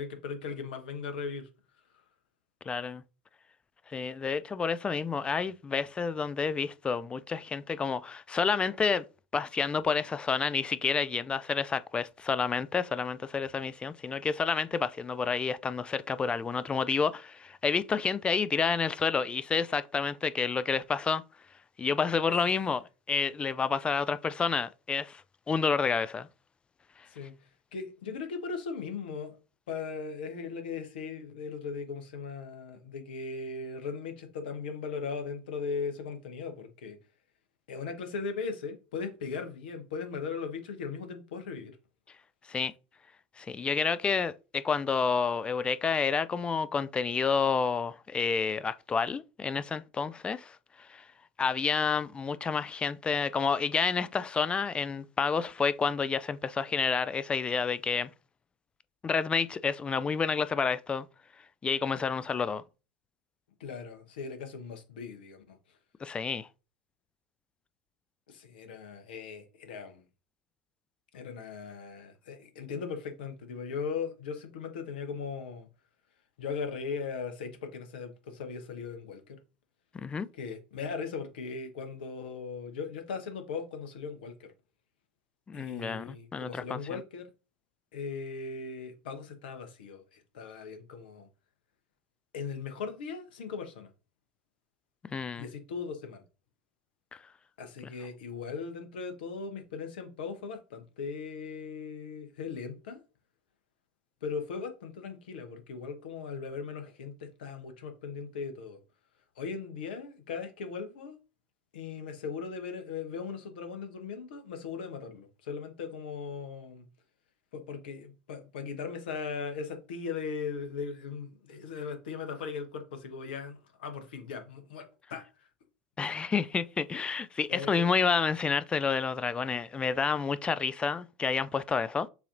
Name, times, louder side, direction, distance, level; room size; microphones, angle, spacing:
voice 1, 0.0-1.4 22.5-22.6 27.1-27.3 27.7-29.4 29.7-37.0 37.7-41.8 63.6-65.6 68.3-70.0 71.1-75.7 76.4-79.4 80.3-84.5 85.5-87.3 87.9-91.3 92.3-93.9 95.4-96.2 97.6-103.0 104.2-108.8 109.4-111.2 111.7-116.8 117.5-125.2 126.0-126.2 127.5-127.9, left 5 dB, 65° left, 1.0 m, -38 dB
voice 2, 2.7-3.0 3.9-9.0 9.3-21.2 21.8-22.8 23.1-25.2 25.5-26.3 42.5-42.7 43.4-50.6 50.9-51.0 51.4-58.1 59.0-61.1 61.6-62.6 66.0-66.5 79.9-80.3 85.5-86.8 95.1-95.5 126.0-132.1, left 5 dB, 20° left, 0.3 m, -29 dB
6.7 x 2.8 x 2.6 m
figure-of-eight pair, 80°, 6 cm